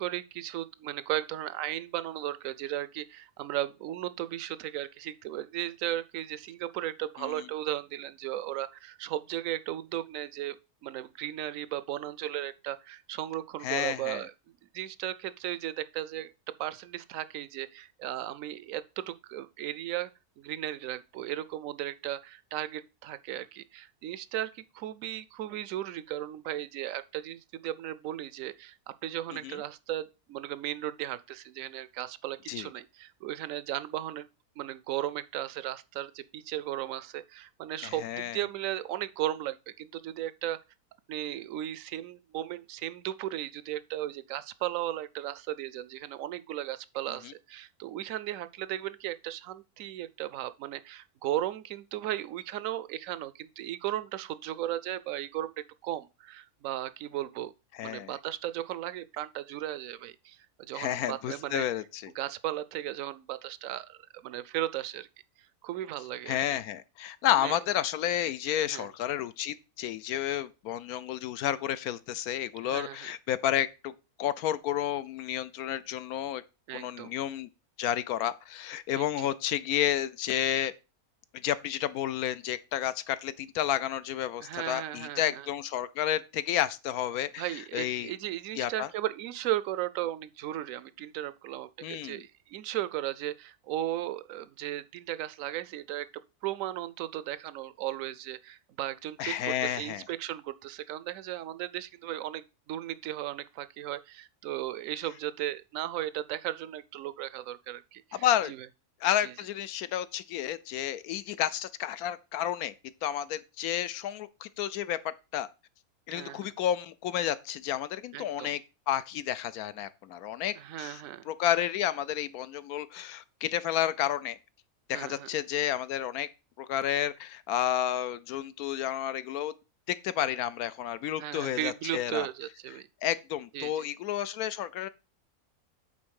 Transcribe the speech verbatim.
করি কিছু মানে কয়েক ধরনের আইন বানানো দরকার যেটা আরকি আমরা উন্নত বিশ্ব থেকে আরকি শিখতে পারি। যেটা আরকি যে সিঙ্গাপুরে একটা ভালো হুম, একটা উদাহরণ দিলেন যে ওরা সব জায়গায় একটা উদ্যোগ নেয় যে মানে গ্রিনারি বা বনাঞ্চলের একটা সংরক্ষণ করা হ্যাঁ, বা হ্যাঁ। জিনিসটার ক্ষেত্রে ওই যে একটা যে একটা পার্সেন্টেজ থাকেই যে আ আমি এতটুক এরিয়া গ্রিনারি রাখবো। এরকম ওদের একটা টার্গেট থাকে আরকি। জিনিসটা আরকি খুবই, খুবই জরুরি। কারণ ভাই যে একটা জিনিস যদি আপনার বলি যে আপনি যখন হু, হু। একটা রাস্তা মনে করেন মেইন রোড দিয়ে হাঁটতেছেন যেখানে গাছপালা জি। কিচ্ছু নাই। ওইখানে যানবাহনের মানে গরম একটা আছে, রাস্তার যে পিচের গরম আছে। মানে সব দিক হ্যাঁ। দিয়ে মিলে অনেক গরম লাগবে। কিন্তু যদি একটা আপনি ওই সেম মোমেন্ট সেম দুপুরেই যদি একটা ওই যে গাছপালাওয়ালা একটা রাস্তা দিয়ে যান যেখানে অনেকগুলা গাছপালা হু, হু। আছে। তো ওইখান দিয়ে হাঁটলে দেখবেন কি একটা শান্তি একটা ভাব। মানে গরম কিন্তু ভাই ওইখানেও এখানেও কিন্তু এই গরমটা সহ্য করা যায় বা এই গরমটা একটু কম। বা কি বলবো মানে হ্যাঁ। বাতাসটা যখন লাগে প্রাণটা জুড়ায় যায় ভাই। যখন হ্যাঁ, হ্যাঁ বাত বুঝতে মানে পেরেছি। গাছপালা থেকে যখন বাতাসটা মানে ফেরত আসে আরকি। খুবই ভাল লাগে আরকি। হ্যাঁ, হ্যাঁ। না মানে আমাদের আসলে এই যে হ্যাঁ, সরকারের উচিত যে এই যে বন-জঙ্গল যে উজাড় করে ফেলতেছে এগুলোর হ্যাঁ, হ্যাঁ, ব্যাপারে একটু কঠোর কোনো নিয়ন্ত্রণের জন্য কোনো একদম। নিয়ম জারি করা জি, এবং জি। হচ্ছে গিয়ে যে ওই যে আপনি যেটা বললেন যে একটা গাছ কাটলে তিন টা লাগানোর যে হ্যাঁ, ব্যবস্থাটা হ্যাঁ, হ্যাঁ, এইটা হ্যাঁ। একদম সরকারের থেকেই আসতে হবে। ভাই এক এই এই যে এই জিনিসটা ইয়াটা আরকি আবার ইনশিওর করাটাও অনেক জরুরি। আমি একটু ইন্টারাপ্ট করলাম আপনাকে হুম, যে ইনশিওর করা যে ও আহ, যে তিন টা গাছ লাগাইছে এটার একটা প্রমাণ অন্তত দেখানো অলওয়েজ যে বা একজন চেক হ্যাঁ, করতেছে, হ্যাঁ। ইন্সপেকশন করতেছে। কারণ দেখা যায় আমাদের দেশে কিন্তু ভাই অনেক দুর্নীতি হয়, অনেক ফাঁকি হয়। তো এইসব যাতে না হয় এটা দেখার জন্য একটা লোক রাখা দরকার আরকি। আবার জি ভাই। জি, আরেকটা জি। জিনিস সেটা হচ্ছে গিয়ে যে এই যে গাছ-টাছ কাটার কারণে কিন্তু আমাদের যে সংরক্ষিত যে ব্যাপারটা এটা কিন্তু হ্যাঁ, হ্যাঁ। খুবই কম কমে যাচ্ছে যে আমাদের কিন্তু একদম। অনেক পাখি দেখা যায় না এখন আর। অনেক হ্যাঁ, হ্যাঁ। প্রকারেরই আমাদের এই বন-জঙ্গল কেটে ফেলার কারণে দেখা হ্যাঁ, হ্যাঁ। যাচ্ছে যে আমাদের অনেক প্রকারের আ জন্তু, জানোয়ার এগুলো দেখতে পারি না আমরা এখন আর। হ্যাঁ, বিলুপ্ত হ্যাঁ। হয়ে বি যাচ্ছে বিলুপ্ত এরা। হয়ে যাচ্ছে ভাই। একদম। জি, তো জি। এগুলো আসলে সরকারের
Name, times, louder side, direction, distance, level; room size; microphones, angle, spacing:
voice 1, 0.0-10.6 10.8-14.3 14.7-16.3 16.6-20.1 20.4-28.8 29.0-34.3 34.6-40.6 41.1-57.5 57.8-61.6 62.1-65.1 65.6-66.4 67.4-67.6 68.7-68.9 72.6-73.1 76.7-77.1 78.9-79.3 84.4-85.5 87.4-96.1 96.4-108.7 109.2-109.3 116.1-116.5 118.1-118.5 120.6-121.3 124.9-125.3 131.2-132.9 133.5-133.9, right 13 dB, 70° right, 0.9 m, -36 dB
voice 2, 13.6-14.2 29.4-29.6 32.5-32.7 37.8-38.4 47.2-47.3 57.8-58.1 60.7-62.1 66.3-73.9 74.2-76.4 76.7-77.5 77.8-80.7 81.3-88.1 88.6-88.9 91.8-92.2 99.2-100.0 108.1-108.5 109.0-115.5 116.1-118.6 118.9-124.4 124.9-126.3 126.6-129.5 129.9-132.3 133.0-134.9, left 11 dB, 75° left, 1.1 m, -31 dB
8.7 x 3.9 x 6.4 m
omnidirectional pair, 1.6 m